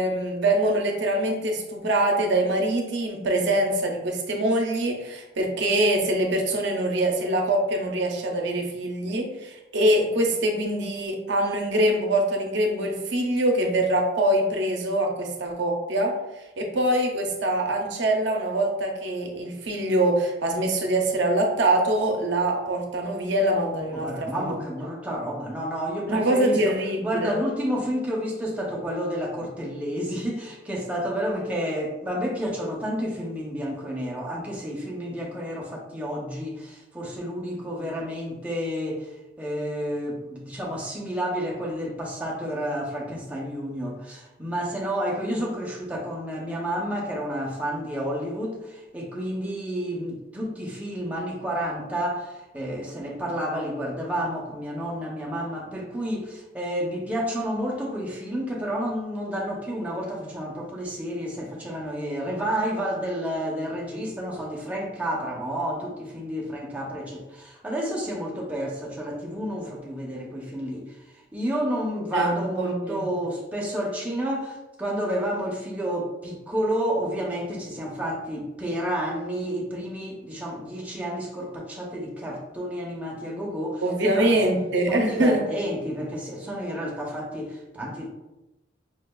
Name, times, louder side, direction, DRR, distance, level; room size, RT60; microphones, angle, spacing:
voice 1, 0.0-16.1 16.6-24.6 26.1-27.3 72.1-73.1 83.8-85.4, right 1 dB, 60° right, 2 dB, 0.6 m, -24 dB
voice 2, 23.9-26.8 27.0-71.0 71.3-84.4 84.9-88.1, equal, 5° right, -3 dB, 0.6 m, -30 dB
5.2 x 2.3 x 2.2 m, 0.99 s
head